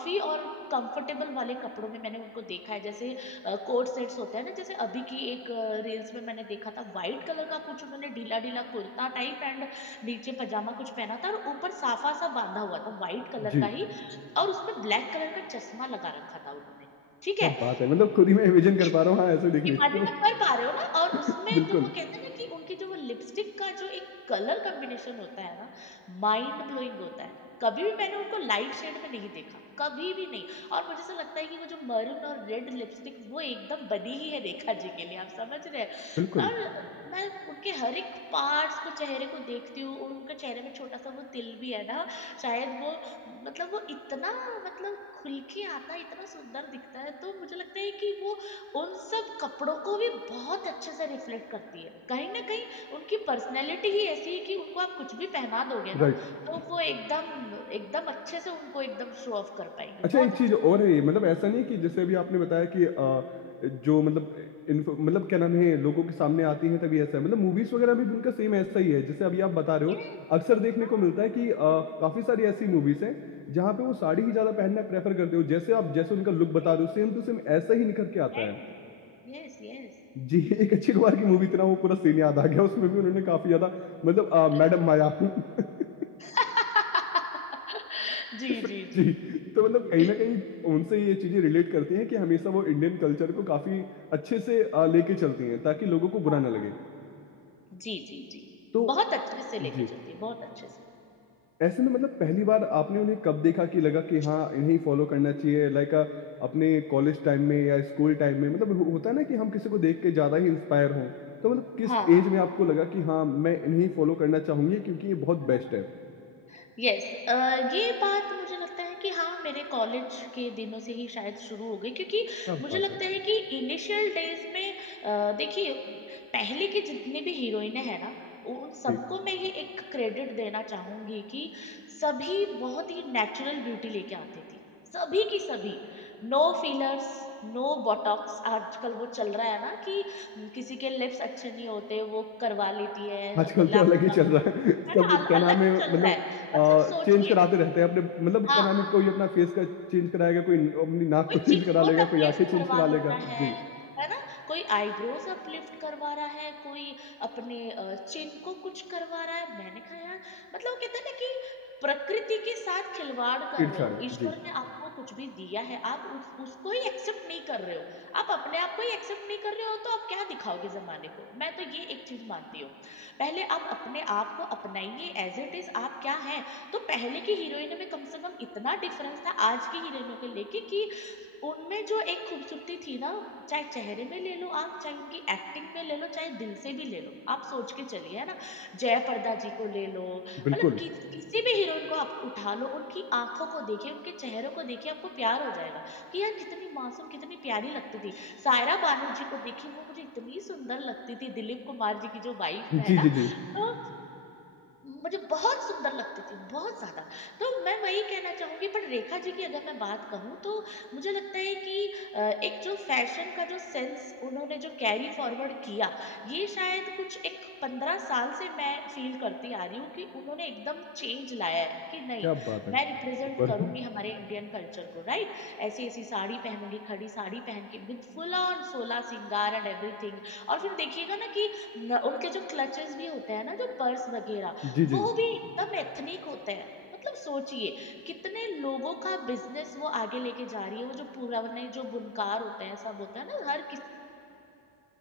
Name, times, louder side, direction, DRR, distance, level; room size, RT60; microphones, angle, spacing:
voice 1, 0.0-16.9 17.2-17.8 18.8-18.9 19.6-24.0 24.3-27.3 27.6-32.9 33.2-38.1 38.3-43.8 44.1-60.3 69.8-70.2 70.8-70.9 76.6-76.7 78.3-78.6 79.2-79.9 86.2-87.3 87.7-89.1 89.4-89.5 89.8-90.1 96.3-96.6 97.7-98.4 98.8-100.7 108.5-108.8 111.8-112.1 115.4-115.7 116.5-128.1 128.4-134.4 134.9-144.2 144.9-146.2 146.7-147.4 148.4-148.7 151.3-153.6 153.9-161.5 161.8-203.8 204.8-217.3 217.6-236.7 237.0-243.8, left 3 dB, 15° left, 5 dB, 1.4 m, -33 dB
voice 2, 17.4-20.1 21.5-21.9 36.2-36.5 55.9-56.1 60.0-63.2 63.6-70.0 70.3-73.1 73.5-78.6 80.2-83.7 84.0-85.3 85.6-85.7 88.5-88.6 88.9-93.8 94.1-96.7 98.7-98.9 99.6-99.9 101.6-106.1 106.4-111.1 111.4-115.9 122.5-122.8 128.9-129.0 143.3-146.1 146.5-153.1 153.4-153.5 163.6-164.3 190.4-190.8 202.7-203.3 222.2-222.7 223.4-223.7 234.6-235.1, left 11 dB, 40° left, 10 dB, 0.5 m, -24 dB
28.0 x 17.0 x 7.5 m, 2.9 s
cardioid pair, 160°, 47 cm